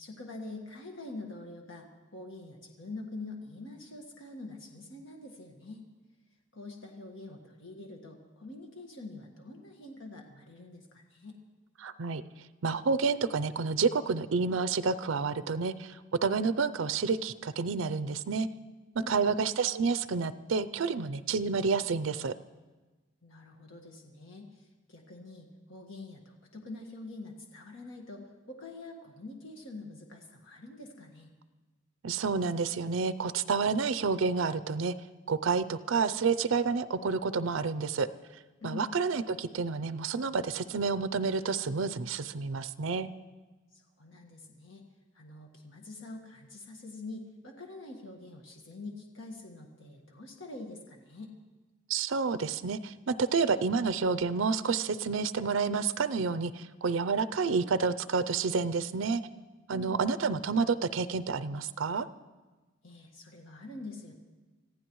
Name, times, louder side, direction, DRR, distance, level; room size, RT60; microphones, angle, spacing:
voice 1, 0.0-5.8 6.5-11.4 19.0-19.3 23.2-31.3 38.6-38.9 43.7-44.8 45.1-51.3 59.7-60.0 62.8-64.1, left 2 dB, 80° left, 1 dB, 1.5 m, -45 dB
voice 2, 11.8-12.2 12.6-15.9 16.2-18.5 19.1-22.3 32.0-34.9 35.3-38.1 38.6-43.1 51.9-59.2 59.7-62.1, right 5 dB, 85° right, 13 dB, 0.5 m, -29 dB
25.0 x 15.0 x 3.1 m, 1.2 s
head